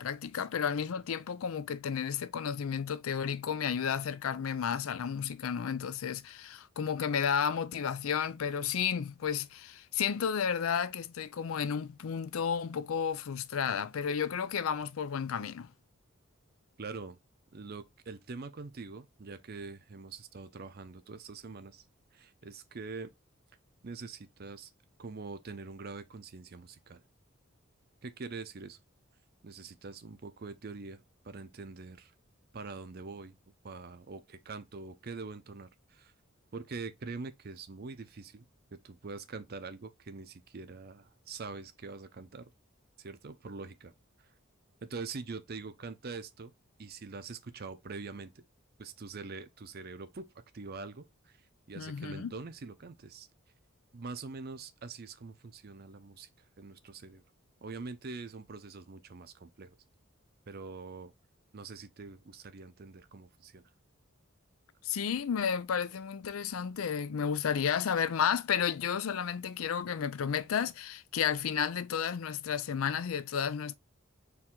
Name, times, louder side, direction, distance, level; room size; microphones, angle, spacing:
voice 1, 0.0-15.7 51.8-52.3 64.8-73.7, left 7 dB, 90° left, 0.4 m, -32 dB
voice 2, 16.8-17.2 17.5-21.8 22.1-23.1 23.8-24.7 25.0-27.0 28.0-28.8 29.4-32.1 32.5-33.4 33.6-36.1 36.5-38.5 38.7-42.5 43.0-43.9 44.8-46.5 46.8-48.4 48.8-50.3 50.5-51.4 51.7-53.3 53.9-56.3 56.6-57.2 57.6-59.8 60.5-61.1 61.5-63.6, right 4 dB, 50° right, 0.6 m, -44 dB
4.6 x 2.7 x 3.7 m
head